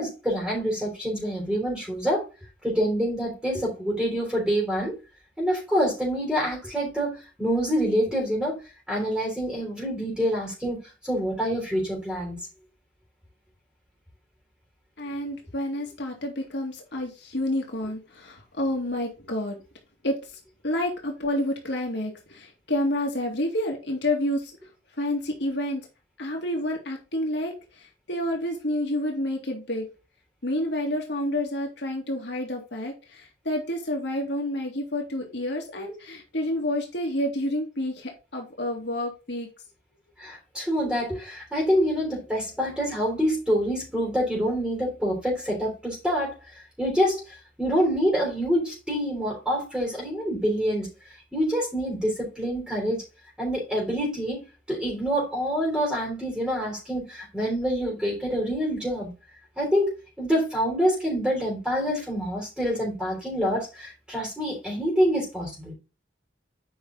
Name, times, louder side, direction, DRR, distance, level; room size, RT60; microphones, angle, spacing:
voice 1, 0.0-2.2 2.6-4.9 5.4-8.6 8.9-12.5 40.2-50.9 51.3-53.0 53.4-54.4 54.7-59.1 59.6-59.9 60.2-65.7, equal, 5° right, -4 dB, 4.1 m, -26 dB
voice 2, 15.0-19.6 20.0-20.2 20.6-24.5 25.0-25.9 26.2-29.9 30.4-39.5, left 1 dB, 60° left, 1 dB, 2.1 m, -29 dB
8.5 x 5.4 x 3.9 m, 0.29 s
head